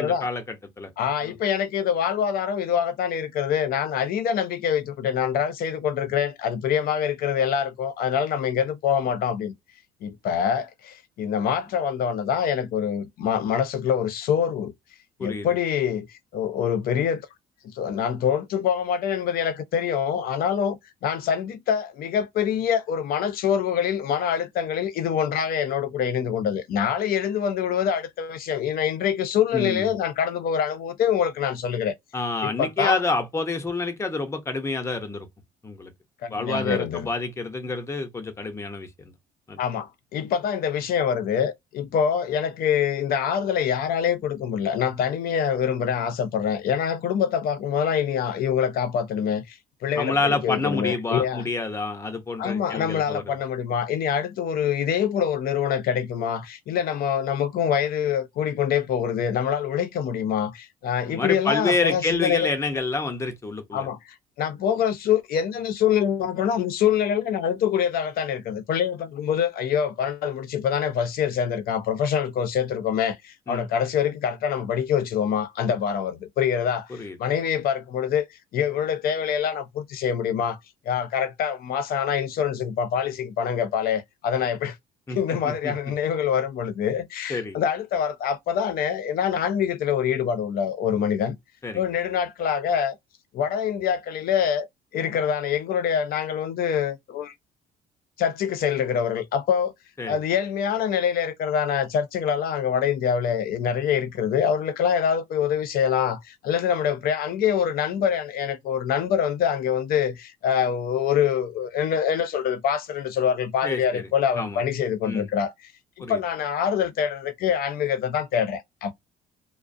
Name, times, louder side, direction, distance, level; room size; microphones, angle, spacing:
voice 1, 0.0-0.9 1.2-1.3 15.2-15.5 29.5-29.9 32.1-35.3 35.6-35.9 36.3-39.1 39.5-39.6 50.0-53.2 61.1-63.9 73.5-73.7 76.9-77.2 85.1-85.7 87.3-87.6 91.6-91.8 100.0-100.2 113.6-114.1 114.3-114.6 115.0-115.3 116.0-116.2, left 3 dB, 15° left, 0.6 m, -28 dB
voice 2, 1.0-9.5 10.0-14.7 15.2-17.2 17.6-31.9 32.4-33.0 36.2-37.1 39.6-51.5 52.4-62.5 63.7-80.6 80.9-84.8 85.1-91.4 91.7-93.0 93.3-94.7 94.9-97.3 98.2-99.7 100.1-115.5 116.0-118.9, left 8 dB, 60° left, 0.5 m, -25 dB
2.4 x 2.0 x 2.5 m
cardioid pair, 110°, 17 cm